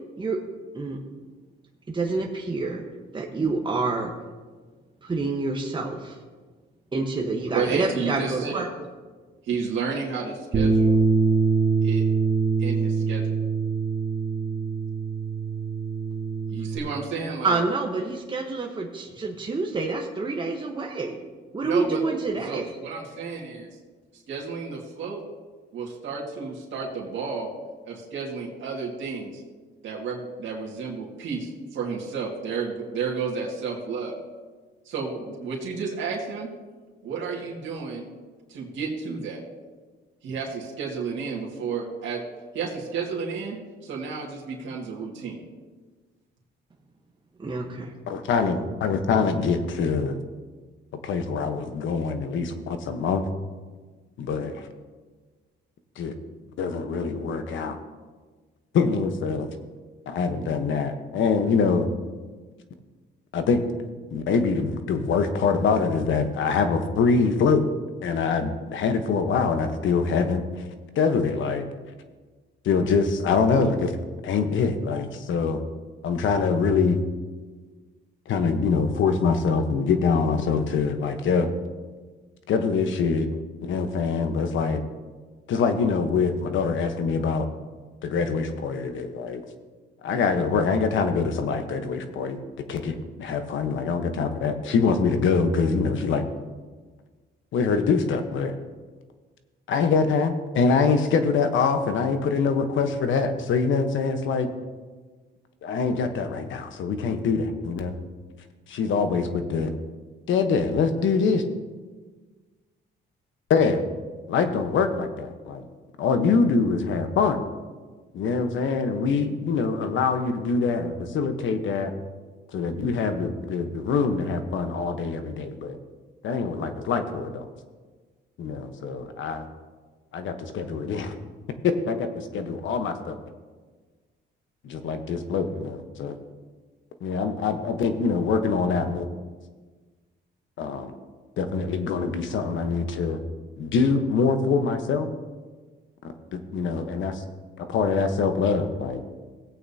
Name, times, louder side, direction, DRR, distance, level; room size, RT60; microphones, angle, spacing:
voice 1, 1.9-2.8 3.1-4.1 5.0-6.2 6.9-8.7 17.4-21.2 21.5-22.7 47.4-47.9, right 3 dB, 25° right, 1 dB, 1.1 m, -27 dB
voice 2, 7.5-8.7 9.4-11.0 11.8-12.0 12.6-13.3 16.5-17.6 21.6-22.0 22.5-23.7 24.3-25.2 25.7-27.5 27.8-29.4 29.8-34.2 34.9-36.5 37.0-38.1 38.5-39.4 40.2-42.2 42.5-43.6 43.8-45.4, right 5 dB, 75° right, -3 dB, 2.0 m, -31 dB
Bass guitar, 10.5-16.8, right 4 dB, 40° right, 1.6 m, -23 dB
voice 3, 48.1-50.2 51.0-53.3 54.2-54.6 56.0-56.1 56.6-57.8 58.7-59.5 60.1-61.9 63.3-63.6 64.1-67.6 68.0-70.4 70.9-71.7 72.6-73.9 74.2-75.6 76.0-77.0 78.3-81.5 82.5-83.3 83.6-84.8 85.5-87.5 88.0-89.4 90.0-96.2 97.5-98.5 99.7-104.5 105.6-107.9 108.7-109.7 110.3-111.4 113.5-113.8 114.3-115.7 116.0-117.4 118.1-121.9 122.5-125.8 126.2-127.4 128.4-129.5 130.1-131.1 131.9-133.2 134.6-136.2 137.0-139.1 140.6-140.9 141.4-143.2 143.6-145.1 146.3-147.2 147.6-149.0, left 5 dB, 75° left, 8 dB, 1.1 m, -24 dB
17.0 x 8.5 x 2.8 m, 1.4 s
cardioid pair, 90°, 20 cm